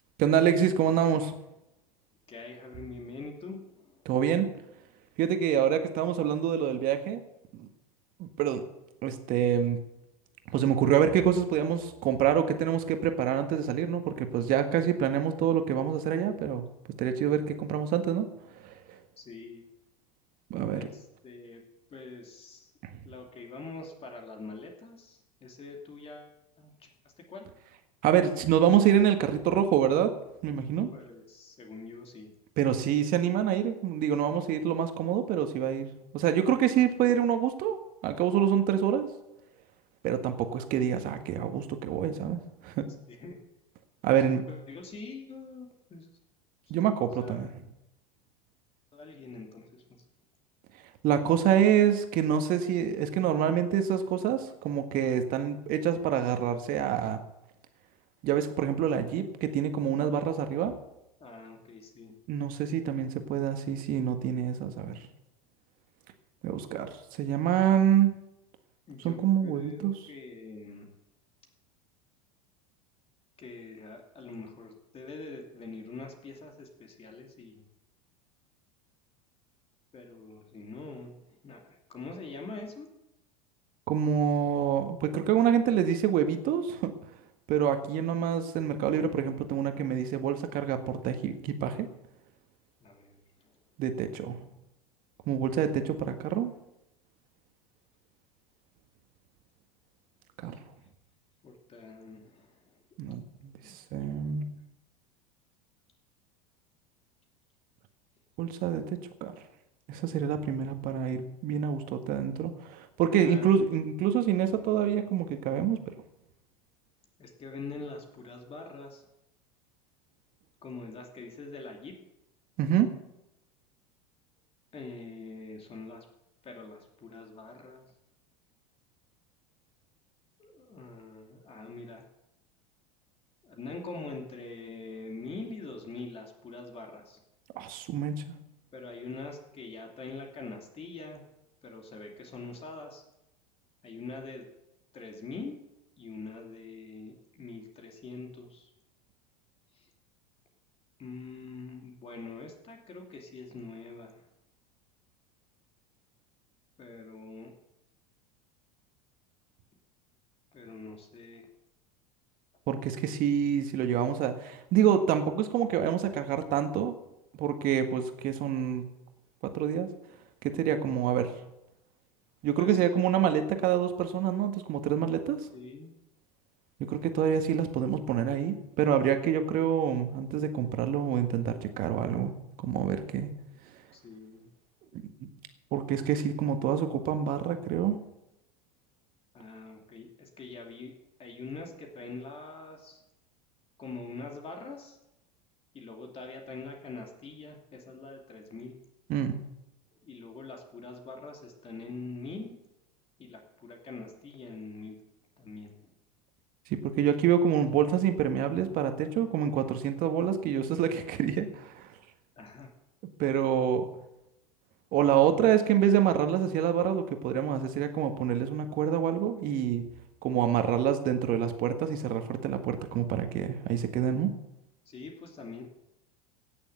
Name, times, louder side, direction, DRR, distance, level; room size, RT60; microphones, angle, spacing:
voice 1, 0.2-1.3 4.0-4.5 5.2-7.2 7.6-7.7 8.2-8.6 9.0-9.8 10.5-16.6 17.0-18.3 18.6-19.0 20.5-20.9 22.8-23.0 28.0-30.1 30.4-30.9 32.6-39.1 40.0-42.9 44.0-44.4 46.7-47.5 51.0-57.2 58.2-60.7 62.3-65.0 66.4-68.1 69.0-69.9 83.9-86.9 87.5-91.9 93.8-94.4 95.3-96.5 100.4-100.5 103.0-104.5 108.4-109.3 109.9-115.9 122.6-122.9 137.5-138.1 162.7-166.9 167.3-168.8 169.4-169.9 170.4-171.3 172.4-175.4 176.8-182.3 182.6-183.3 185.2-185.3 185.7-188.0 199.1-199.4 206.7-211.9 213.2-213.8 214.9-219.9 220.2-224.3, right 9 dB, 45° right, 7 dB, 1.7 m, -27 dB
voice 2, 2.3-4.0 19.2-19.6 20.7-21.6 21.9-22.7 23.0-26.9 27.2-27.5 30.9-32.3 43.1-43.4 44.1-46.1 46.7-46.8 47.2-47.5 48.9-50.0 61.2-62.2 68.9-70.9 73.4-77.7 79.9-82.9 92.8-93.5 100.5-100.6 101.4-102.8 103.5-103.7 113.1-113.5 117.2-119.1 120.6-121.9 124.7-126.1 126.4-127.8 130.4-132.0 133.4-137.2 138.7-141.2 141.6-143.1 143.8-144.5 144.9-145.6 146.0-148.7 149.7-149.9 151.0-154.2 156.8-157.5 160.5-161.4 172.5-172.9 175.5-175.9 183.9-184.5 189.3-190.9 191.2-193.0 193.8-195.0 195.7-198.8 200.0-202.6 203.2-205.0 205.4-205.9 212.4-212.7 224.9-225.6, left 3 dB, 30° left, 3 dB, 2.7 m, -44 dB
16.5 x 7.0 x 8.1 m, 0.87 s
figure-of-eight pair, 80°, 20 cm